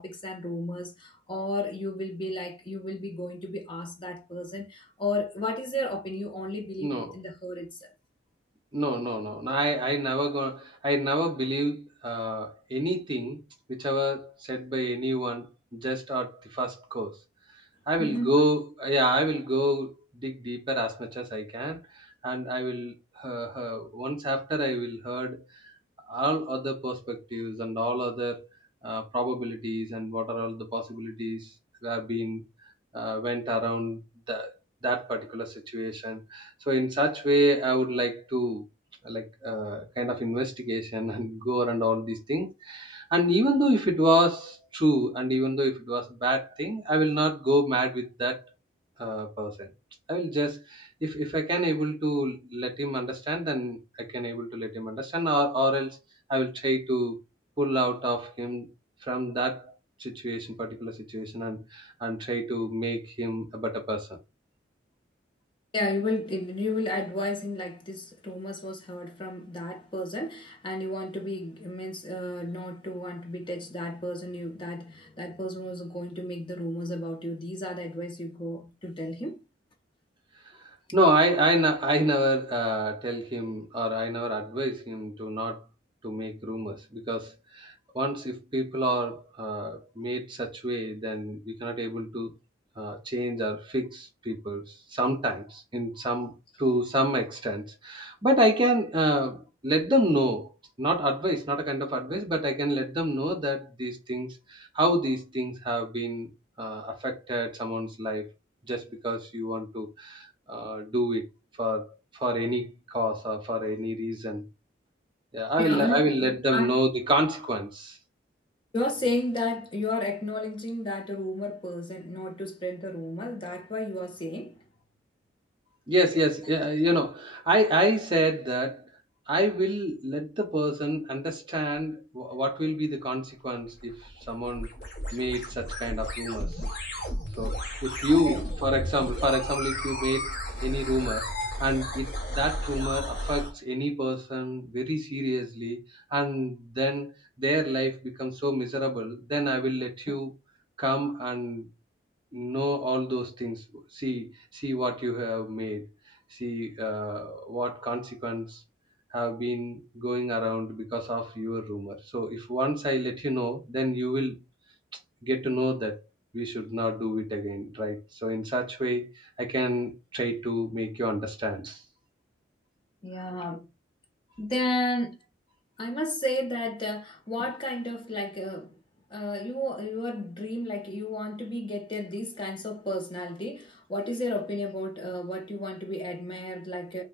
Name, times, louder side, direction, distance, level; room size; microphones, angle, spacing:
voice 1, 0.0-7.8 18.0-18.3 65.7-79.4 115.6-116.8 118.7-124.6 138.3-138.4 173.0-173.6 174.4-175.2 175.8-178.7 179.1-187.0, left 1 dB, 25° left, 0.6 m, -33 dB
voice 2, 6.8-7.1 8.7-13.4 13.7-15.5 15.7-17.2 17.9-25.5 26.1-28.5 28.8-31.5 31.8-32.4 32.9-34.0 34.3-34.5 34.8-38.6 39.0-48.5 49.0-49.7 50.1-56.0 56.3-57.2 57.6-58.7 59.0-59.7 60.0-64.2 80.9-85.6 86.0-92.3 92.8-96.3 96.6-100.5 100.8-106.3 106.6-108.3 108.6-111.2 111.6-111.9 112.1-114.4 115.3-118.0 125.9-128.8 129.3-134.7 135.1-136.6 137.4-140.3 140.6-141.2 141.6-147.1 147.4-150.3 150.8-151.7 152.3-153.6 153.9-155.8 156.3-158.6 159.1-164.4 165.2-166.0 166.3-171.8, equal, 25° right, 0.9 m, -28 dB
sound 1, 133.6-143.5, equal, 65° left, 1.4 m, -33 dB
5.5 x 2.8 x 2.5 m
head